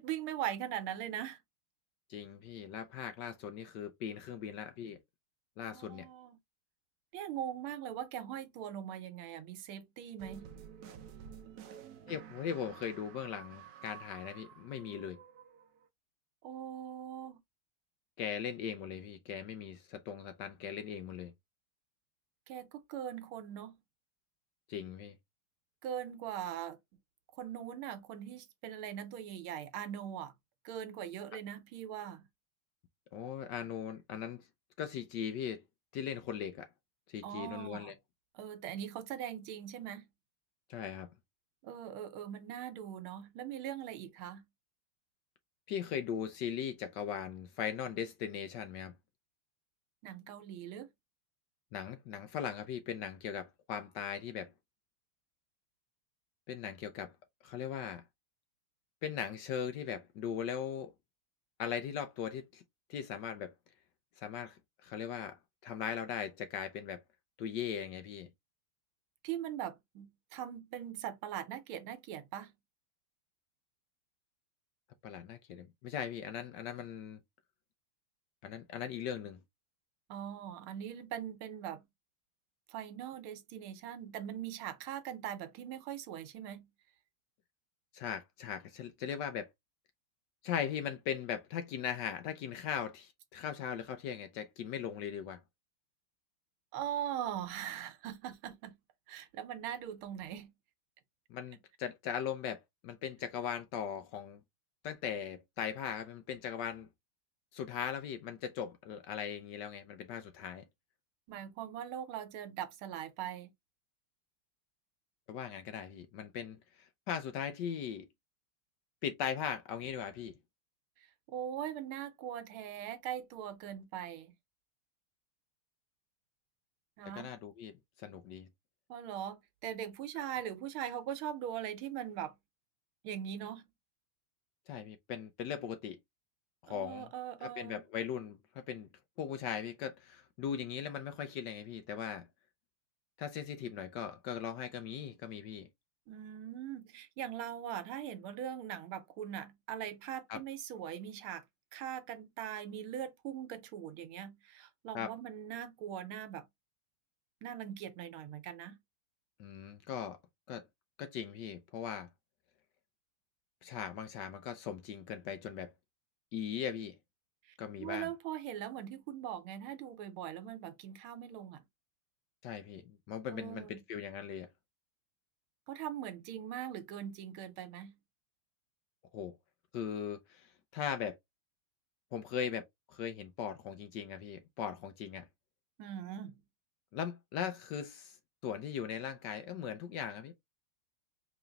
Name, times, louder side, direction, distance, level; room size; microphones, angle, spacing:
voice 1, 0.0-1.4 5.7-6.4 7.1-10.5 16.4-17.4 22.5-23.7 25.8-26.8 27.4-30.3 30.6-32.3 37.2-37.9 38.3-40.1 41.6-44.4 50.0-50.9 69.2-72.5 80.1-81.8 82.7-86.7 96.7-98.7 99.1-100.5 111.3-113.5 121.3-124.3 127.0-127.3 128.9-132.3 133.0-133.6 136.7-137.8 146.1-151.4 151.7-156.5 157.4-158.8 167.8-171.6 173.3-173.8 175.7-178.0 185.8-186.4, right 10 dB, 85° right, 1.6 m, -41 dB
voice 2, 2.1-5.0 5.6-6.1 12.1-15.2 18.2-21.3 24.7-25.1 33.1-34.5 34.8-35.6 35.9-36.7 37.1-37.9 40.7-41.1 45.7-48.9 51.7-54.5 56.5-57.1 57.4-58.0 59.0-60.9 61.6-62.6 62.9-63.5 64.2-67.0 67.4-68.3 75.0-77.2 78.4-79.4 87.9-89.5 90.4-95.4 101.3-104.4 104.8-106.9 107.5-110.6 115.3-118.1 119.0-120.3 127.2-127.7 128.0-128.5 134.7-136.0 136.6-137.1 137.4-138.9 139.2-142.3 143.2-145.7 150.3-150.4 154.9-155.1 159.4-160.2 160.5-160.6 161.0-162.1 163.6-165.7 166.3-166.9 167.6-168.1 172.4-174.5 179.1-179.4 179.7-181.2 182.1-185.3 186.9-188.2 188.4-190.3, left 8 dB, 70° left, 1.1 m, -39 dB
sound 1, 10.2-15.9, right 8 dB, 70° right, 0.9 m, -51 dB
4.8 x 3.1 x 2.2 m
omnidirectional pair, 2.3 m